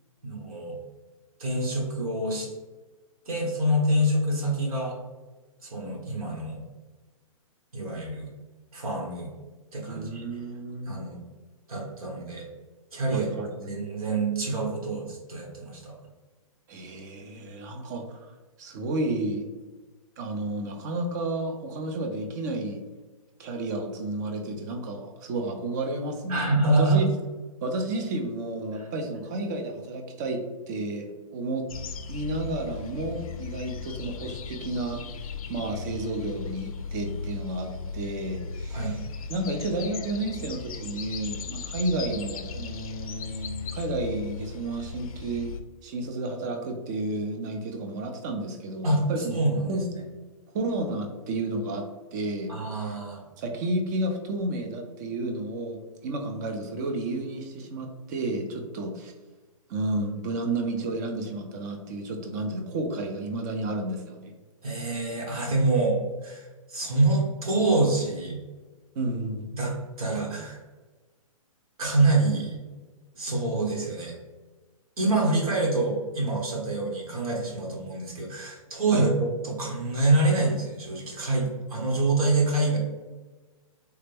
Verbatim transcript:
の、転職をして、その転職先が、その今の、いわゆるファームってうー感じ、ん。あの、だったので、キャリアがはいはい。全然違うことをずっとやってました。ええ、なんか、すごい、あの、なかなか他の人ができないキャリアを積まれてて、なんかすごい憧れますね。私私自身もやっぱりその海外で働きたいって思いながらも、意外とその保守的な、まあ、製造業に行ってっていうのがあって、はい。なんか一応大学よねん生の時に、まあ、海外の、うーん海外でそのまま新規、新卒で働くっていう内定とかもらってたんですけど、やっあ、ぱりそのそうなんでコロ、すね。コロナっていうのがあって、あ先行きが不透明だっていうのを今考えるとそれを理由にしてしまって、ちょっと、うん、無難な道を選んでしまったなっていう、ちょっとなんていうの、後悔が未だにあるんですよね。あ、えー、あ、でも、その当時うん。だったら、かなり、そうですよね。今振り返ると、今おっしゃったように考えてしまうと思うんですけど、当時はい。はちょっと考えられないんですよね、正直。海あの状態で海外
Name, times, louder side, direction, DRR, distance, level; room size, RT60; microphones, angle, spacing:
voice 1, 0.2-0.8 1.4-2.5 3.3-5.0 5.6-6.6 7.7-8.3 8.7-9.3 9.7-10.2 10.8-11.2 11.7-12.4 12.9-13.3 13.6-15.9 26.3-27.0 28.7-28.8 38.7-39.0 48.8-49.8 52.5-53.2 64.6-68.4 69.5-70.6 71.8-72.6 73.1-74.1 75.0-82.8, right 2 dB, 80° right, -2 dB, 1.3 m, -26 dB
voice 2, 9.9-10.9 13.1-13.8 16.7-18.3 18.6-19.5 20.2-22.8 23.4-26.5 26.8-27.1 27.6-31.7 32.1-35.0 35.5-39.0 39.3-45.5 45.8-49.4 49.7-49.8 50.5-51.9 52.1-52.5 53.4-59.1 59.7-64.3 69.0-69.5 78.9-79.1, right 2 dB, 30° right, 4 dB, 0.5 m, -31 dB
sound 1, 31.7-45.6, left 5 dB, 75° left, 0.4 m, -37 dB
3.3 x 2.1 x 3.3 m, 1.2 s
hypercardioid pair, 155°, 18 cm